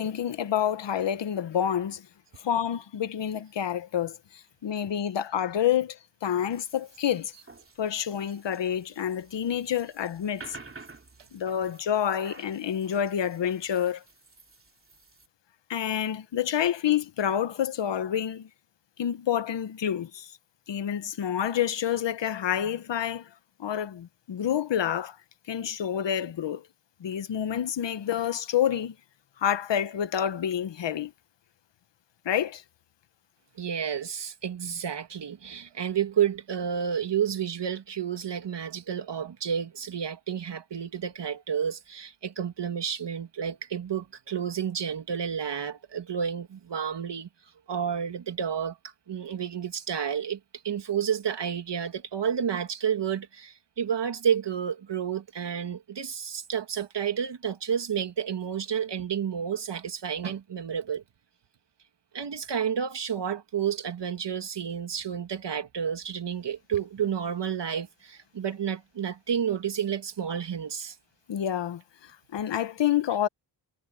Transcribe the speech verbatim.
Thinking about highlighting the bonds formed between the characters. Maybe the adult thanks the kids for showing courage, and the teenager admits the joy and enjoy the adventure, and the child feels proud for solving important clues. Even small gestures like a high five or a group laugh can show their growth. These moments make the story heartfelt without being heavy, right? Yes, exactly. And we could uh, use visual cues like magical objects reacting happily to the characters, accomplishment like a book closing gentle, a lamp glowing warmly, or the dog mm, wagging its tail. It enforces the idea that all the magical world rewards their go- growth, and this sub- subtitle touches make the emotional ending more satisfying and memorable. And this kind of short post adventure scenes showing the characters returning it to, to normal life, but not, nothing noticing like small hints. Yeah, and I think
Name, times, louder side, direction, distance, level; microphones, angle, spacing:
voice 1, 0.0-2.0 2.4-7.3 7.8-10.6 11.3-14.0 15.7-18.5 19.0-20.3 20.7-23.3 23.6-25.2 25.5-26.6 27.0-28.9 29.4-31.1 32.2-32.6 71.3-71.8 72.3-73.3, left 9 dB, 90° left, 1.1 m, -28 dB
sound 1, 6.5-15.3, right 3 dB, 30° right, 2.9 m, -51 dB
voice 2, 33.6-47.3 47.7-48.8 49.1-50.4 50.6-61.0 62.1-70.9, right 8 dB, 75° right, 2.7 m, -30 dB
wide cardioid pair, 115°, 42 cm